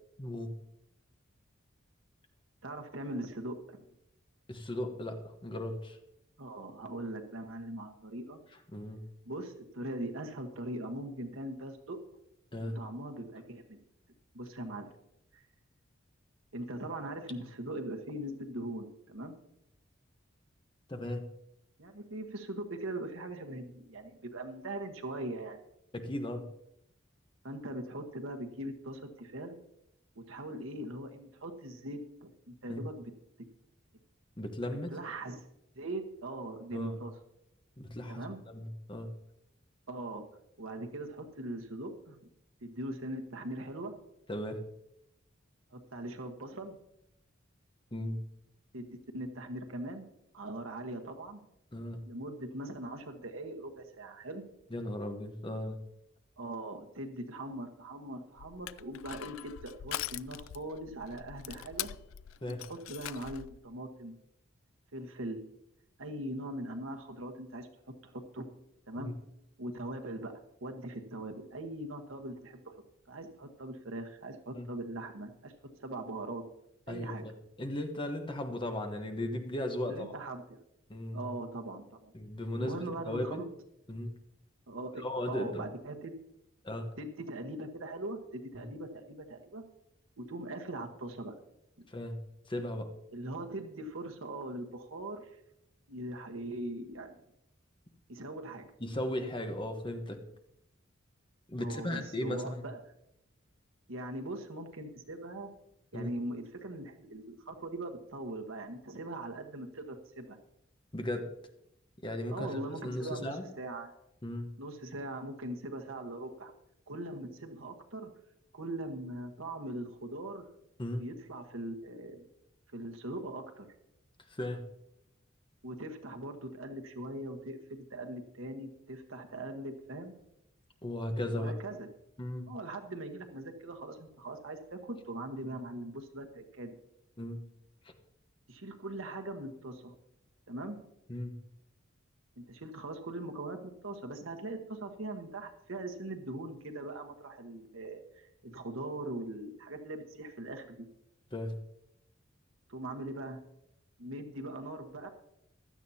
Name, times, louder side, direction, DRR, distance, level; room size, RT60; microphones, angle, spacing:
voice 1, 0.2-0.5 4.5-6.0 8.7-9.0 12.5-12.8 20.9-21.2 25.9-26.4 32.7-32.8 34.4-34.9 36.7-37.0 37.8-39.1 44.3-44.6 47.9-48.2 51.7-52.0 54.7-55.8 62.4-62.6 69.0-69.1 74.5-74.7 76.9-80.1 80.9-81.2 82.1-83.5 83.9-84.1 85.0-85.6 86.6-86.9 91.9-92.2 92.5-92.9 98.8-100.2 101.5-102.6 105.9-106.1 110.9-111.3 112.0-113.4 114.2-114.5 120.8-121.0 124.3-124.6 130.8-131.5 132.2-132.5 137.2-137.4 141.1-141.3 151.3-151.5, left 1 dB, 25° left, 5 dB, 1.1 m, -36 dB
voice 2, 2.6-3.9 6.4-8.4 9.2-12.0 12.6-13.8 14.3-14.9 15.3-15.4 16.5-19.3 21.8-25.6 27.4-29.6 30.2-33.0 34.9-35.5 35.7-37.1 38.1-38.4 39.9-40.3 40.6-42.2 42.6-43.9 45.7-46.7 48.7-50.0 50.3-51.4 52.0-54.4 56.4-61.9 62.5-64.1 64.9-65.4 66.0-67.7 68.0-68.6 68.9-69.1 69.6-70.3 70.6-72.7 73.1-75.5 75.8-76.4 76.9-77.2 79.8-80.6 81.1-82.1 82.5-83.4 84.7-86.2 87.0-89.6 90.2-91.3 93.1-95.4 95.9-97.2 98.1-98.7 101.6-102.8 103.9-105.5 105.9-110.4 112.3-113.9 114.6-116.5 116.9-118.1 118.5-120.5 121.0-122.2 122.7-123.7 125.6-130.1 131.4-131.9 132.5-136.7 138.5-139.9 140.5-140.8 142.4-150.9 152.7-153.4 154.0-155.1, right 1 dB, 75° right, 5 dB, 1.3 m, -41 dB
Crushing, 58.4-63.6, left 12 dB, 70° left, 0.3 m, -42 dB
16.0 x 12.0 x 2.8 m, 0.80 s
head